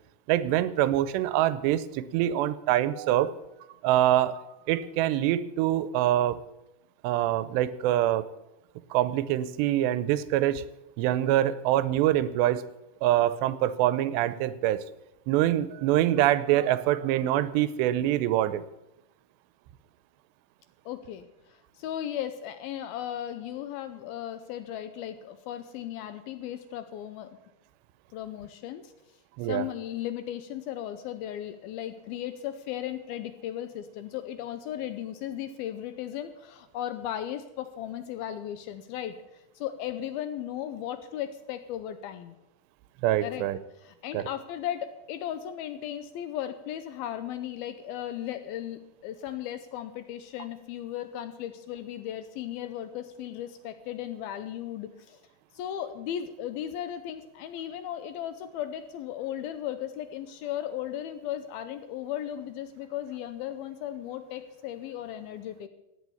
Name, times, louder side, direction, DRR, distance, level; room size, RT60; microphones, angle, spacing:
voice 1, 0.3-3.3 3.8-4.4 4.7-6.4 7.0-8.3 8.9-10.6 11.0-12.6 13.0-14.8 15.3-18.6 29.4-29.7 43.0-43.6 44.1-44.2, right 13 dB, 85° right, 15 dB, 2.9 m, -25 dB
voice 2, 20.9-27.4 28.1-28.9 29.5-42.4 43.2-43.5 43.8-55.2 55.5-65.7, left 11 dB, 80° left, 10 dB, 2.3 m, -36 dB
16.0 x 9.4 x 7.1 m, 0.94 s
omnidirectional pair, 4.8 m